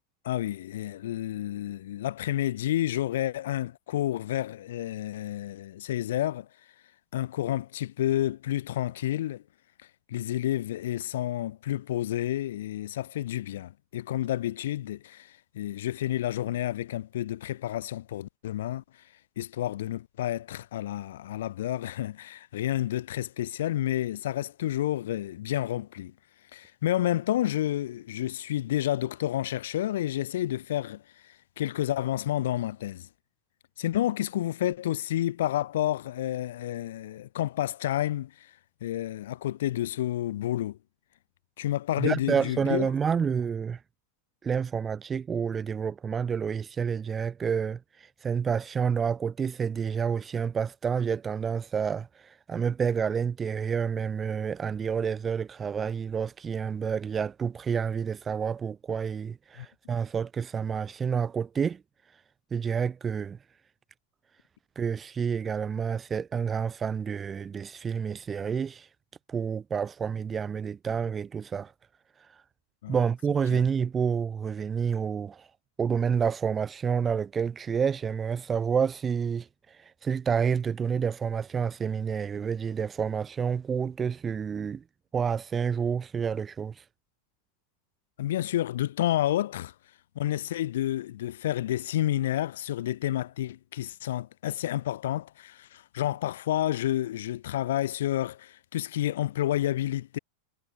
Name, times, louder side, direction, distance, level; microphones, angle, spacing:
voice 1, 0.2-6.5 7.1-9.4 10.1-18.8 19.4-26.1 26.5-33.1 33.8-38.3 38.8-40.8 41.6-42.9 59.6-59.7 72.8-72.9 73.5-73.6 88.2-89.7 90.2-100.2, left 13 dB, 60° left, 0.9 m, -30 dB
voice 2, 42.0-43.8 44.4-61.8 62.5-63.4 64.8-68.9 69.3-71.7 72.9-75.5 75.8-84.8 85.1-86.8, right 6 dB, 20° right, 3.4 m, -29 dB
figure-of-eight pair, 90°, 0 cm